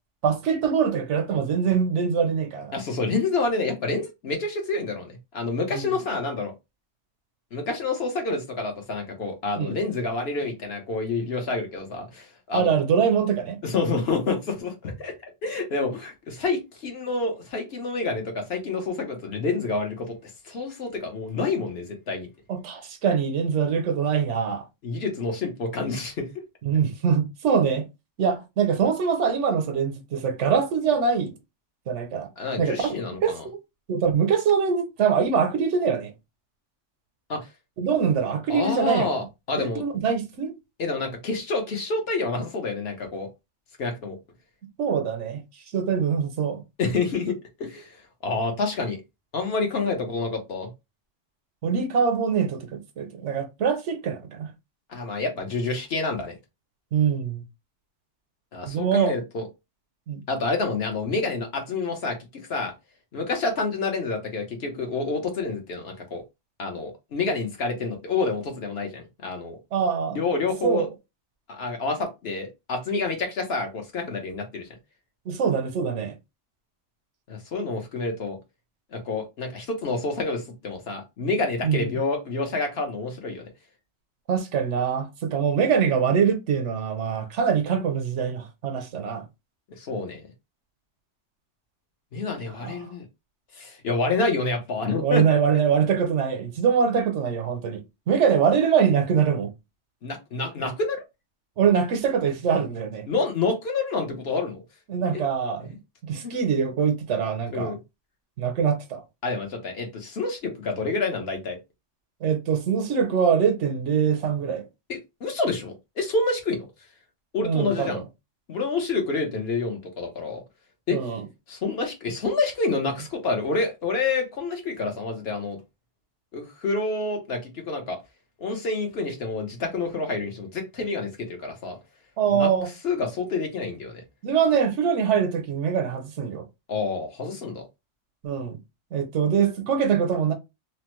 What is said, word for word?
バスケットボールとか食らっても全然レンズ割れねえからな。あ、そうそう、レンズの割れね。やっぱレンズめちゃくちゃ強いんだろうね。あの、昔のさ、なんだろう。昔の創作物とかだとさ、なんかこう、あの、レンズが割れるみたいな、こういう描写あるけどさ。あるある、ドラえもんとかね。そうそうそうそう。でも、最近の、最近のメガネとか、最近の創作物でレンズが割れることって、そうそうてか、もうないもんね、絶対に。確かにレンズ割れることないな。技術の進歩を感じる。うん、そうね。いや、なんかそもそもさ、今のレンズってさ、ガラスじゃないじゃないかな。あ、樹脂なのかな。多分昔のレンズって、多分今アクリルだよね。あ、どうなんだろう、アクリルじゃないよ。あ、でも、材質え、でもなんか結晶、結晶体ではなさそうだよね、なんかこう、少なくとも。そうだね、結晶体ではなさそう。ああ、確かに。あんまり考えたことなかった。ポリカーボネートとか使えてる。だからプラスチックなのかな。あ、まあやっぱ樹脂系なんだね。うん。あ、そう考えると。あとあれだもんね、あの、メガネの厚みもさ、結局さ、昔は単純なレンズだったけど、結局凹凸レンズっていうのはなんかこう、あの、メガネに使われてるのって O でも凸でもないじゃん。あの、あ両両方あ合わさって、厚みがめちゃくちゃさ、こう少なくなるようになってるじゃん。そうだね、そうだね。そういうのも含めると、なんかこう、なんか一つの創作物とってもさ、メガネだけで 描,、うん、描写が変わるの面白いよね。確かにな。つうかもうメガネが割れるっていうのは、まあ、かなり過去の時代の話だな。そうね。メガネ割れる。いや、割れないよね、やっぱ。割れない、割れない、割れたことない。一度も割れたことないよ、本当に。メガネ割れる前になくなるもん。な、な、なくなる俺、なくしたこと一度あるんだよね。な、なくなるなんてことあるの？なんか、スキーで旅行行ってたら、なんか、うん、なくなってた。あ、でもちょっと、えっと、素の視力がどれぐらいなんだ、大体。えっと、素の視力は れいてんれいさん ぐらい。え、嘘でしょ？え、そんな低いの？俺と同じじゃん。うん、俺の視力 れいてんれいよん とかだから。え、うん、そんな低い、そんな低いのなくすことある？俺、俺、こんな低いからさ、マジであの、風呂、だ結局なんか、温泉行くにしても、自宅の風呂入るにしても、絶対メガネつけてるからさ、なくすが想定できないんだよね。自分はね、風呂に入るときにメガネ外すんよ。ああ、外すんだ。うん。えっと、で、こけたこともな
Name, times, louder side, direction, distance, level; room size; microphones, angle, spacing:
voice 1, 0.2-2.7 5.7-6.0 9.6-9.8 12.5-13.6 22.5-24.6 26.6-27.8 28.2-31.3 31.9-32.3 32.6-32.9 33.2-33.6 33.9-36.1 37.8-39.1 39.5-40.5 44.8-45.4 45.7-46.6 51.6-54.5 56.9-57.4 58.6-59.1 60.1-60.2 69.7-70.2 70.6-70.9 75.3-76.1 81.6-81.9 84.3-89.2 92.6-92.8 95.0-97.8 98.1-99.5 101.6-103.1 104.9-107.7 108.4-109.0 112.2-114.6 117.4-118.0 120.9-121.2 132.2-132.7 134.2-136.4 138.2-138.6 138.9-140.3, right 7 dB, 75° right, 1.0 m, -23 dB
voice 2, 2.7-6.5 7.5-12.8 13.6-15.1 15.4-22.3 24.8-26.3 32.4-33.4 37.3-37.5 38.5-39.8 40.8-43.3 43.8-44.2 46.8-48.0 48.2-49.0 49.3-50.7 54.9-56.3 58.5-59.5 60.3-62.2 62.5-62.7 63.1-66.2 66.6-69.6 70.1-70.9 71.5-74.7 77.3-78.4 78.9-83.5 89.8-90.2 92.1-93.0 93.6-95.4 100.0-101.0 103.1-104.6 105.1-105.2 106.2-106.3 107.5-107.8 109.2-111.6 114.9-116.6 117.3-118.0 118.5-120.4 120.9-121.0 121.5-125.6 126.3-128.0 128.4-131.8 132.3-132.5 132.8-134.0 136.7-137.6, left 3 dB, 60° left, 1.0 m, -28 dB
3.1 x 2.0 x 2.9 m
omnidirectional pair, 1.2 m